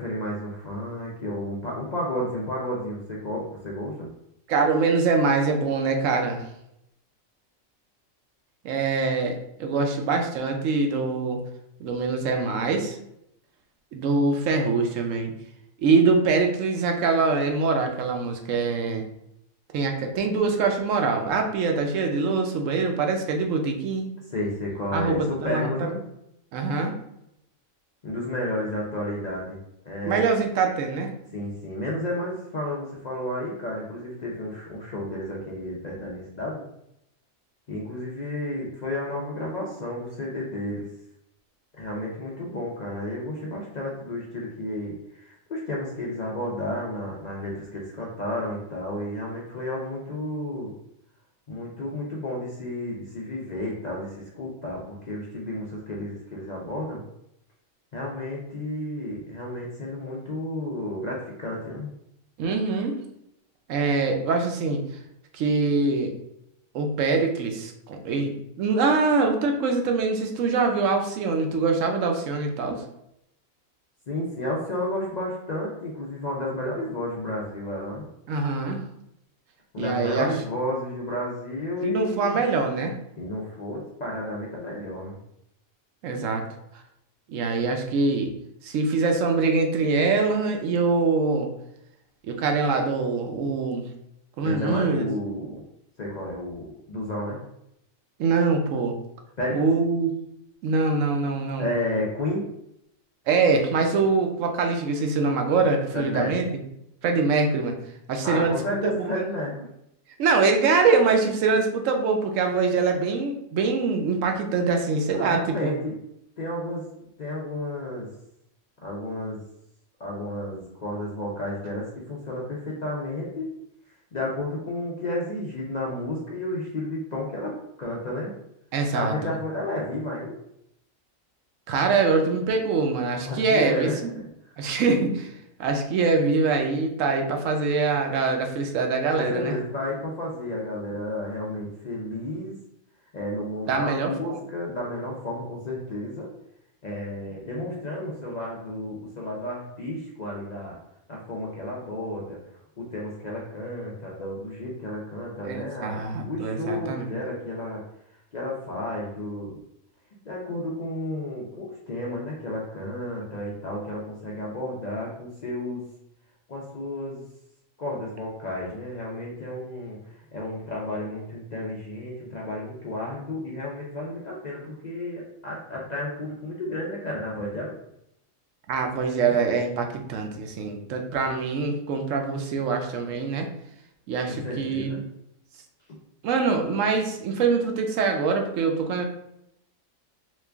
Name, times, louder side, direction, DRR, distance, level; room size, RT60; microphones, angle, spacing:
voice 1, 0.0-4.1 24.3-26.0 28.0-29.6 29.9-30.2 31.3-36.6 37.7-40.9 41.7-50.7 51.5-57.0 57.9-61.9 74.1-78.1 79.7-82.4 83.2-85.2 94.4-95.6 96.0-97.4 99.4-99.6 101.6-102.4 105.9-106.3 108.2-109.7 115.2-115.9 116.4-116.8 117.2-118.1 118.8-119.4 120.0-123.5 124.1-128.3 128.9-130.4 133.2-134.0 139.2-142.6 143.1-146.3 146.8-150.8 151.1-152.4 152.8-157.8 158.3-159.6 160.2-165.8 166.5-167.2 167.8-177.7 184.3-185.0, left 1 dB, 60° left, -3 dB, 0.4 m, -32 dB
voice 2, 4.5-6.4 8.6-9.3 9.6-11.4 11.8-13.0 13.9-15.3 15.8-19.0 19.7-24.1 24.9-25.9 26.5-26.9 30.0-31.1 62.4-63.0 63.7-64.8 65.3-66.1 66.7-72.8 78.3-78.8 79.8-80.3 81.8-82.9 86.0-86.4 87.3-88.3 88.6-91.5 92.2-93.8 94.4-95.1 98.2-98.9 99.5-100.2 100.6-101.7 103.3-106.6 107.0-107.8 108.1-109.2 110.2-115.7 128.7-129.3 131.7-133.9 134.6-135.3 135.6-139.5 143.7-144.4 155.4-157.1 178.7-183.5 184.1-185.0 186.2-189.1, right 4 dB, 70° right, 4 dB, 0.9 m, -24 dB
3.1 x 2.3 x 3.3 m, 0.78 s
omnidirectional pair, 1.4 m